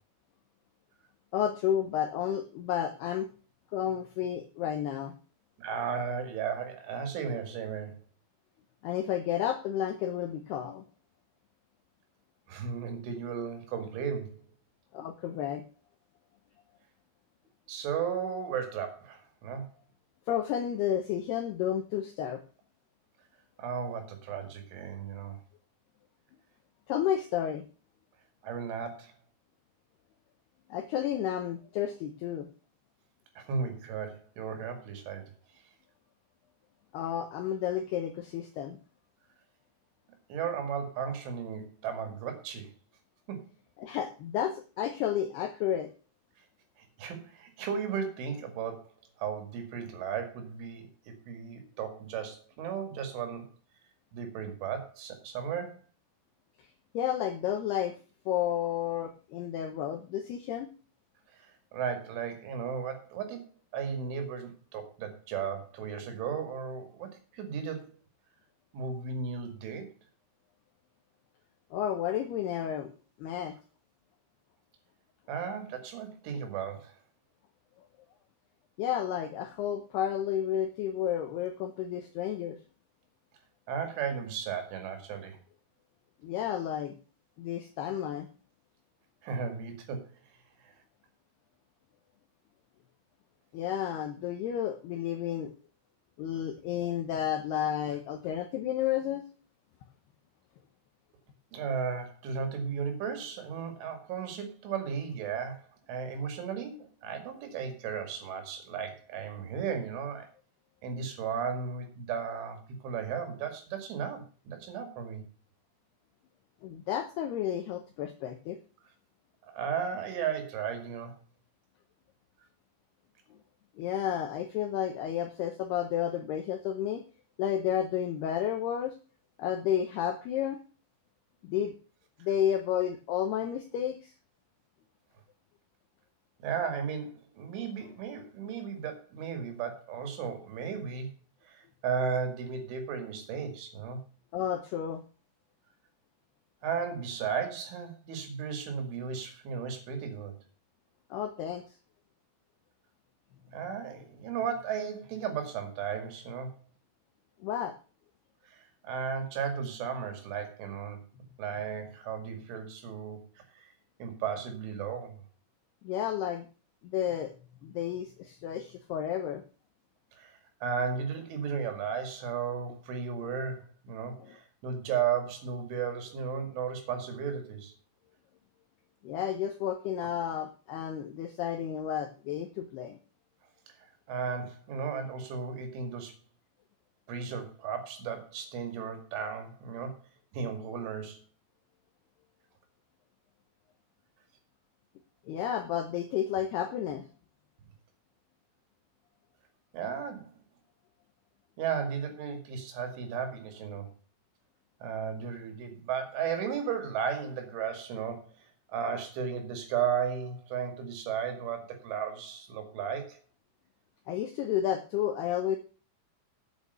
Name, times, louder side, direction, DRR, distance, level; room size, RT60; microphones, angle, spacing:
voice 1, 1.3-3.3 3.7-5.1 8.8-10.8 14.9-15.6 20.3-22.4 26.9-27.7 30.7-32.5 36.9-38.8 43.8-45.9 56.9-58.0 58.3-60.7 71.7-72.9 73.2-73.6 78.8-82.6 86.2-86.9 87.4-88.3 93.5-95.5 96.2-99.2 116.6-118.6 123.8-127.0 127.4-129.0 129.4-130.6 131.4-131.7 132.2-134.1 137.8-137.9 144.3-145.0 151.1-151.8 157.4-157.7 165.8-166.5 166.9-167.3 167.6-169.4 173.2-173.3 179.0-183.0 195.3-197.1 214.1-215.6, left 10 dB, 80° left, 6 dB, 2.3 m, -31 dB
voice 2, 5.6-8.0 12.5-14.4 17.7-19.7 23.6-25.4 28.4-29.1 33.4-35.3 40.3-42.7 43.3-43.5 47.0-48.9 49.2-53.5 54.1-55.8 61.3-67.9 68.7-69.9 75.3-76.9 83.7-85.4 89.2-90.0 90.6-90.7 101.5-110.3 110.8-115.2 119.4-121.1 136.4-141.1 141.4-144.0 146.6-150.4 153.5-156.5 158.4-161.0 161.4-163.2 163.5-163.7 164.0-165.2 170.1-177.7 183.7-183.8 184.1-186.2 187.1-190.0 190.3-191.2 199.7-200.3 201.6-203.9 204.8-208.3 208.7-213.2, right 7 dB, 75° right, 6 dB, 4.5 m, -35 dB
8.9 x 8.6 x 6.7 m, 0.35 s
omnidirectional pair, 5.8 m